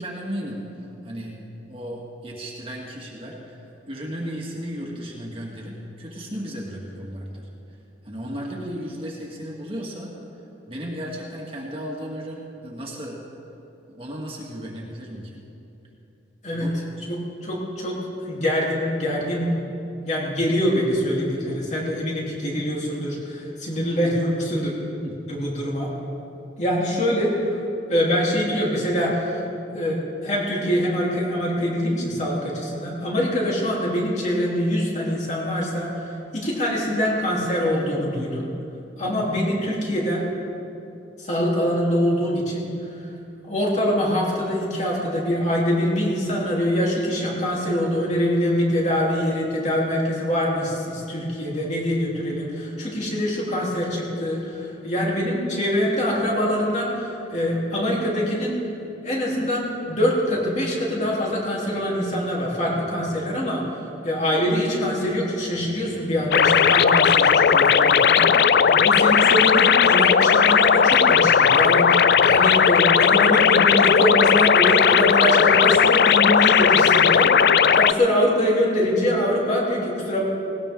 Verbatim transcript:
Ben eminim hani o yetiştiren kişiler ürünün iyisini yurt dışına gönderip kötüsünü bize bırakıyorlardır. Hani onlarda bile yüzde sekseni buluyorsa benim gerçekten kendi aldığım ürün nasıl, ona nasıl güvenebilirim ki? Evet, çok çok çok gergin, gergin, yani geriyor beni söyledikleri. Sen de eminim ki geriliyorsundur, sinirleniyorsundur bu duruma. Yani şöyle, ben şey biliyorum mesela, hem Türkiye'ye hem Amerika'ya gittiğim için sağlık açısından. Amerika'da şu anda benim çevremde yüz tane insan varsa iki tanesinden kanser olduğunu duydum. Ama beni Türkiye'den sağlık alanında olduğum için ortalama haftada, iki haftada bir, ayda bir bir insan arıyor. Ya şu kişi kanser oldu, önerebilir bir tedavi yeri, tedavi merkezi var mı siz Türkiye'de, nereye götürelim? Şu kişide şu kanser çıktı. Yani benim çevremde akrabalarımdan e, Amerika'dakinin en azından dört katı, beş katı daha fazla kanser olan insanlar var. Farklı kanserler ama ya ailede hiç kanser yok. Şaşırıyorsun bir anda. Sonra Avrupa'ya gönderince Avrupa diyor ki kusura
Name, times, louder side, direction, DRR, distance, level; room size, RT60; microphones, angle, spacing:
voice 1, 0.0-1.4 1.7-7.5 8.0-10.2 10.7-13.2 13.9-15.4 16.5-16.8 25.0-25.2 39.2-39.3, equal, 30° right, -2 dB, 2.1 m, -34 dB
voice 2, 17.1-18.0 18.2-19.7 20.0-24.7 25.3-25.9 26.6-27.6 27.9-29.4 29.7-38.5 39.0-40.2 41.2-43.0 43.4-58.6 59.0-63.6 64.0-77.3 77.7-80.2, equal, 40° left, -4 dB, 3.4 m, -24 dB
sound 1, 66.3-77.9, left 7 dB, 55° left, 0.4 m, -16 dB
19.0 x 18.5 x 3.8 m, 2.8 s
head